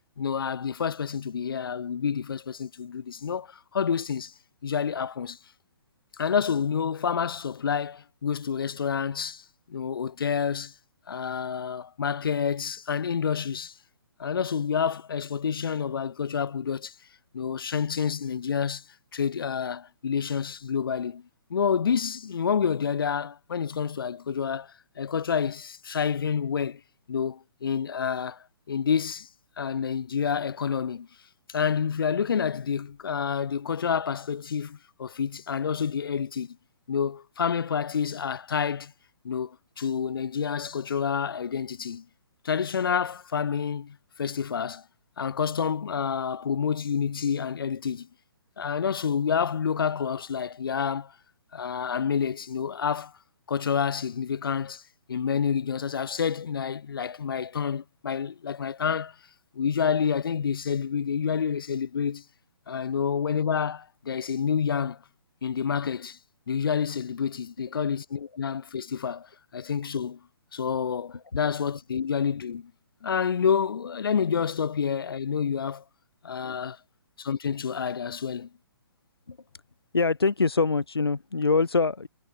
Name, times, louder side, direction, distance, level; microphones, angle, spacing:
voice 1, 0.2-4.3 4.6-5.4 6.2-10.7 11.1-13.7 14.2-16.9 17.3-18.8 19.1-21.2 21.5-26.8 27.1-28.4 28.7-29.3 29.6-31.1 31.5-36.6 36.9-38.9 39.2-42.0 42.4-44.8 45.2-48.1 48.6-51.1 51.5-53.1 53.5-54.8 55.1-59.1 59.6-62.2 62.7-65.0 65.4-66.2 66.5-69.3 69.5-70.2 70.5-72.7 73.0-75.8 76.2-76.8 77.2-78.5, left 7 dB, 65° left, 1.9 m, -28 dB
voice 2, 79.9-82.1, left 4 dB, 85° left, 0.9 m, -24 dB
figure-of-eight pair, 135°, 13 cm